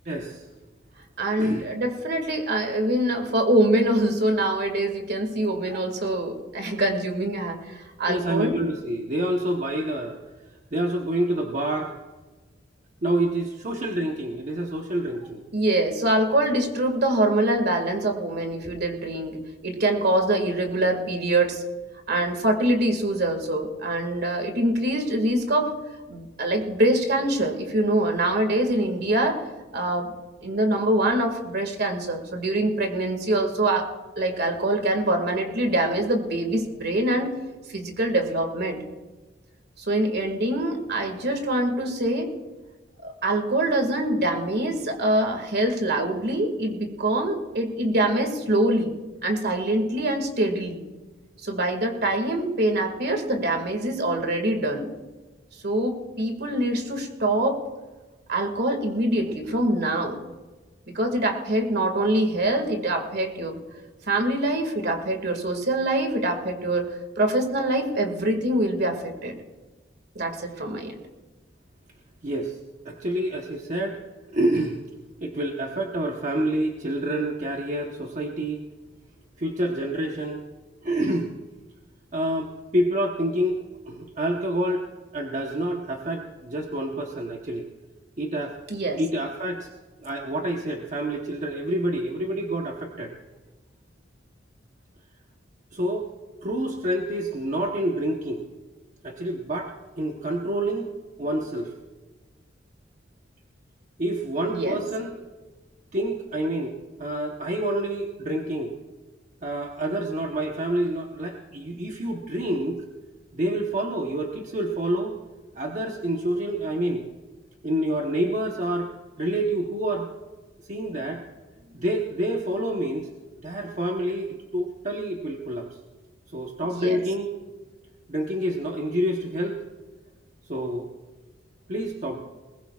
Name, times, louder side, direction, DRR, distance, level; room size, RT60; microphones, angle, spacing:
voice 1, 0.1-0.5 1.4-1.7 8.1-10.2 10.5-11.9 13.0-15.4 18.6-18.7 72.2-72.6 72.8-74.0 74.3-74.8 75.2-78.7 79.4-80.5 80.8-81.3 82.1-84.9 85.1-87.7 88.2-88.6 89.0-89.7 90.0-93.2 95.7-96.1 96.4-98.4 99.0-100.9 101.2-101.7 104.0-105.1 105.9-108.7 109.4-112.8 113.3-115.1 115.5-117.1 117.6-118.9 119.2-120.1 120.7-121.2 121.7-123.1 123.4-125.7 126.3-127.3 128.1-129.6 130.5-130.9 131.7-132.2, right 1 dB, 40° right, 1 dB, 1.1 m, -28 dB
voice 2, 1.2-8.6 15.5-21.6 22.1-25.7 26.1-29.4 29.7-30.1 30.4-33.9 34.2-37.3 37.7-38.8 39.8-42.3 43.0-48.9 49.2-50.8 51.4-54.9 55.6-57.6 58.3-60.2 60.9-63.6 64.1-66.9 67.2-69.3 70.2-71.0 88.7-89.0 104.5-104.8 126.6-127.0, right 1 dB, 60° right, 4 dB, 2.1 m, -24 dB
21.0 x 20.0 x 2.4 m, 1.2 s
head